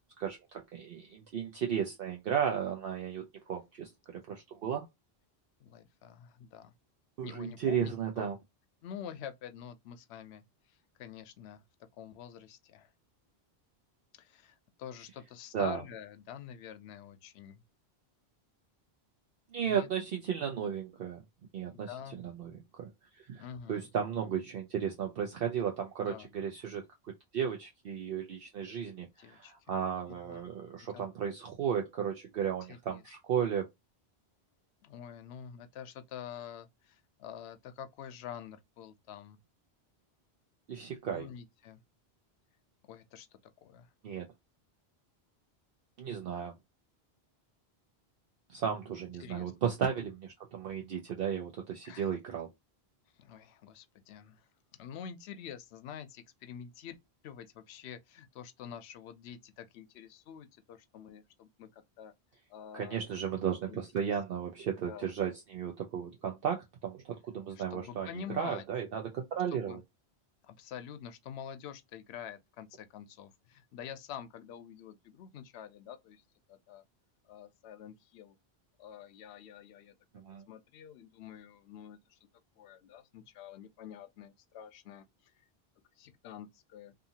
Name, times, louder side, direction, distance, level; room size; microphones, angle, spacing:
voice 1, 0.2-4.9 7.2-8.4 15.5-15.8 19.5-21.2 21.5-22.9 23.2-26.9 27.3-33.7 40.7-41.3 44.0-44.3 46.0-46.6 48.5-52.5 62.7-68.1 68.4-69.8 80.1-80.4, right 8 dB, 65° right, 0.8 m, -34 dB
voice 2, 5.6-6.7 7.2-8.2 8.8-10.4 10.7-11.6 12.0-12.9 14.1-17.6 19.6-19.9 21.7-22.2 23.4-23.9 26.0-26.3 29.2-29.7 30.3-30.5 30.9-31.1 32.7-33.0 34.8-39.4 41.1-41.8 42.9-43.3 43.6-43.9 49.2-49.5 51.8-52.1 53.2-54.5 54.8-57.0 57.2-62.1 62.5-63.1 63.7-63.8 64.9-65.1 67.5-68.6 69.5-69.8 70.4-76.2 76.5-76.8 77.3-78.4 78.8-79.9 80.5-82.2 82.6-85.5 86.0-86.9, left 8 dB, 80° left, 0.8 m, -47 dB
2.6 x 2.4 x 2.7 m
omnidirectional pair, 1.1 m